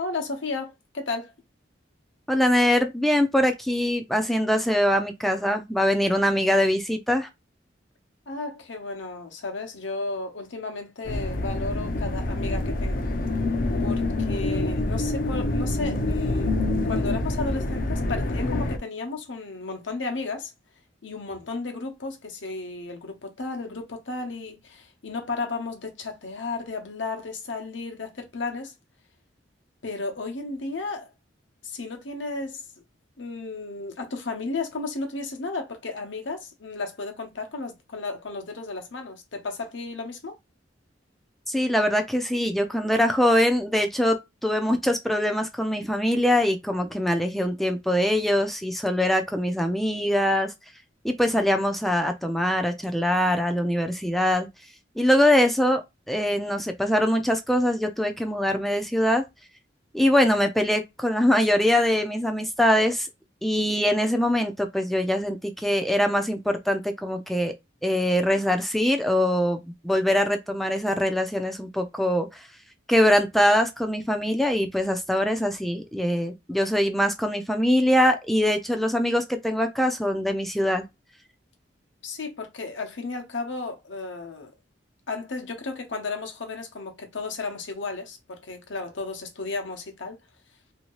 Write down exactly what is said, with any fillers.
Hola Sofía, ¿qué tal? Hola, Ner, bien por aquí haciendo aseo a mi casa. Va a venir una amiga de visita. Ah, qué bueno, sabes, yo últimamente valoro cada amiga que tengo, porque no sé, por- no sé, mm, cuando éramos adolescentes parecía como que teníamos un montón de amigas y un montón de grupos, que si el grupo tal, el grupo tal, y, y no parábamos de chatear, de hablar, de salir, de hacer planes. Pero hoy en día, si no tienes mm, a tu familia, es como si no tuvieses nada, porque amigas mm, las puedo contar con los, con la- con los dedos de las manos. ¿Te pasa a ti lo mismo? Sí, la verdad que sí. Yo cuando era joven, de hecho, tuve muchos problemas con mi familia y como que me alejé un tiempo de ellos y solo era con mis amigas y pues salíamos a, a tomar, a charlar, a la universidad. Y luego de eso, eh, no sé, pasaron muchas cosas. Yo tuve que mudarme de ciudad. Y bueno, me peleé con la mayoría de mis amistades y en ese momento pues yo ya sentí que era más importante como que eh, resarcir o volver a retomar esas relaciones un poco quebrantadas con mi familia y pues hasta ahora es así. Eh, yo soy más con mi familia y de hecho los amigos que tengo acá son de mi ciudad. Sí, porque al fin y al cabo, eh, antes yo creo que cuando éramos jóvenes como que todos éramos iguales, porque claro, todos estudiamos y tal.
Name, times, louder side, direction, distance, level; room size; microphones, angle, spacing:
voice 1, 0.0-1.3 8.3-13.0 13.8-20.5 21.0-28.7 29.8-31.1 31.6-32.7 33.2-40.4 82.0-84.5 85.1-90.2, left 3 dB, 80° left, 0.9 m, -33 dB
voice 2, 2.3-7.3 41.5-50.5 51.0-54.5 55.0-59.2 59.9-63.1 63.4-67.5 67.8-72.4 72.9-80.8, left 1 dB, ahead, 0.4 m, -23 dB
sound 1, 11.0-18.8, left 2 dB, 50° left, 0.5 m, -26 dB
2.8 x 2.7 x 3.0 m
head